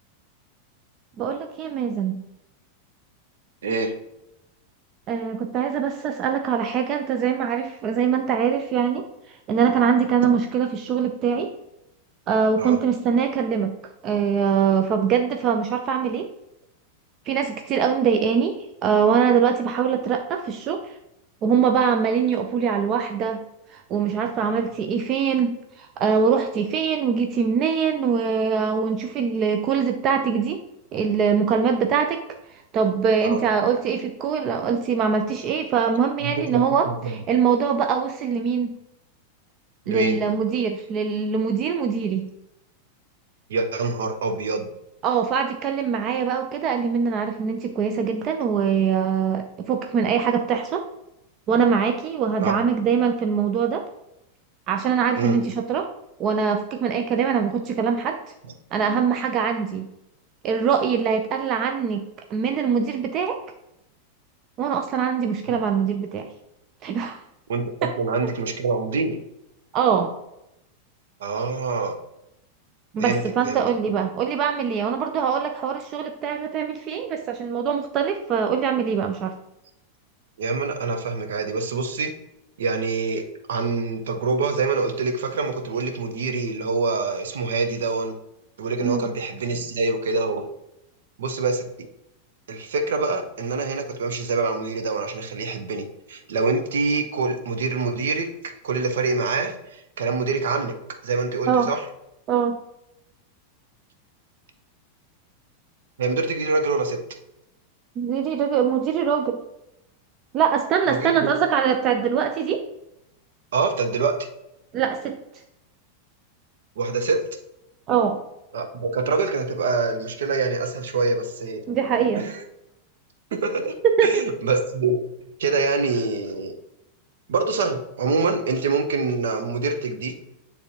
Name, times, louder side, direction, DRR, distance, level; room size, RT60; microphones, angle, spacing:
voice 1, 1.2-2.2 5.1-9.1 9.5-11.5 12.3-13.7 14.0-16.3 17.3-21.0 21.4-23.4 23.7-30.6 30.9-32.2 32.5-38.7 39.9-42.3 45.0-50.9 51.5-53.8 54.7-55.9 56.2-58.2 58.7-59.9 60.4-62.0 62.3-63.4 64.6-66.3 66.8-67.2 67.8-67.9 69.7-70.1 72.9-79.3 88.8-89.0 101.5-101.7 102.3-102.6 108.0-109.4 110.3-112.6 114.7-115.2 117.9-118.2 121.7-122.3 123.3-123.4 123.8-124.2, right 6 dB, 35° right, 5 dB, 0.5 m, -23 dB
voice 2, 36.2-37.2 39.9-40.2 43.5-44.7 52.4-52.6 55.2-55.4 65.5-65.6 67.5-69.2 71.2-72.0 73.0-73.6 80.4-82.1 82.6-88.1 88.6-90.5 91.2-91.6 92.5-98.3 98.6-100.8 101.0-101.8 106.0-107.0 110.9-111.3 113.5-114.3 116.8-117.3 118.5-121.6 122.1-122.4 123.3-123.7 124.0-125.0 125.4-126.5 127.3-130.1, right 4 dB, 60° right, 6 dB, 0.8 m, -25 dB
9.3 x 3.5 x 2.9 m, 0.85 s
figure-of-eight pair, 90°, 0 cm